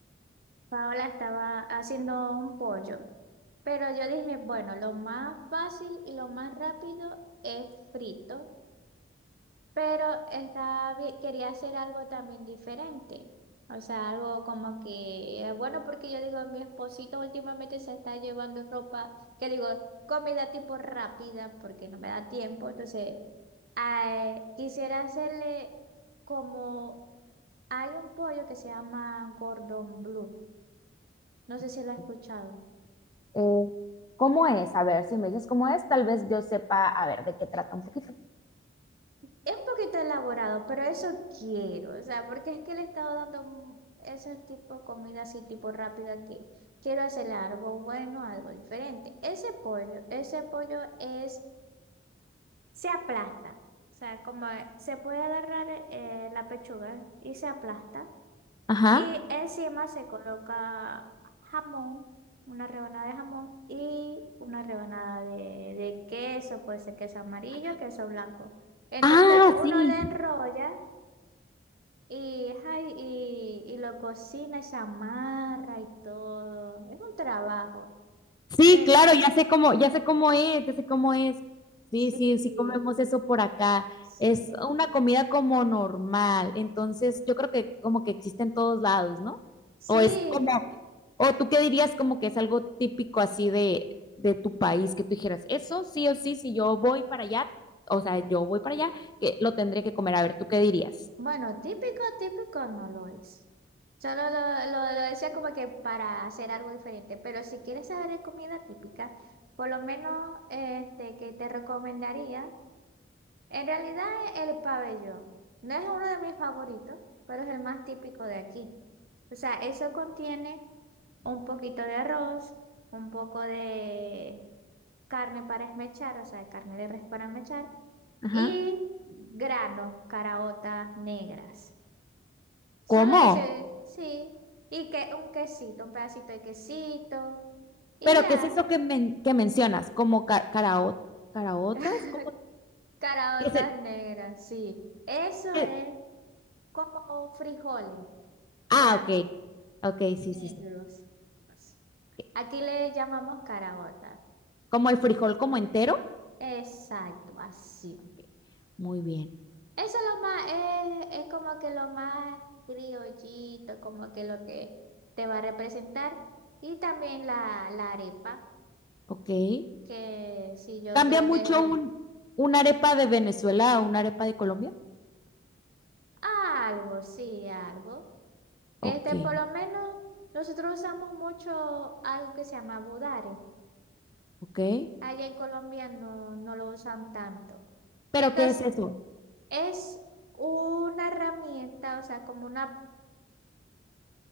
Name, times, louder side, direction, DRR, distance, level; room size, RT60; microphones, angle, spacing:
voice 1, 0.7-3.0 3.6-7.2 7.4-8.5 9.8-13.2 13.7-19.1 19.4-19.8 20.1-23.2 23.8-25.7 26.3-27.0 27.7-30.3 31.5-32.6 39.5-46.4 46.8-51.4 52.8-53.5 54.0-58.1 58.9-61.0 61.4-62.0 62.5-68.5 68.9-70.8 72.1-77.9 78.7-79.0 82.2-82.8 84.3-84.6 89.8-90.5 101.2-103.4 104.0-109.1 109.6-112.5 113.5-115.4 115.6-117.0 117.3-118.7 119.3-120.6 121.2-122.5 122.9-124.4 125.1-127.7 128.3-128.8 129.1-131.7 133.0-133.6 134.0-134.3 134.7-137.4 138.0-138.5 141.7-142.3 143.0-144.8 145.1-145.9 146.7-148.1 148.7-149.2 150.3-150.9 152.3-154.2 156.4-158.0 159.8-162.4 162.7-164.7 165.2-166.2 166.6-168.4 169.9-171.7 176.2-178.0 178.8-180.0 180.3-183.4 185.0-187.6 188.2-188.5 189.5-189.9 190.4-192.7, right 3 dB, 55° right, 10 dB, 1.2 m, -34 dB
voice 2, 33.3-33.7 34.2-37.8 58.7-59.0 69.0-69.9 78.6-81.3 81.9-83.9 84.2-89.4 89.9-90.6 91.2-93.8 94.2-97.5 97.9-100.9 128.2-128.5 132.9-133.4 138.1-140.9 141.3-142.0 143.4-143.6 145.5-145.7 148.7-149.2 149.8-150.5 154.7-156.0 158.8-159.3 169.3-169.6 170.9-171.9 172.4-174.7 178.8-179.3 184.5-184.9 188.1-188.9, left 2 dB, 20° left, 14 dB, 0.4 m, -24 dB
15.5 x 8.2 x 7.7 m, 1.2 s
head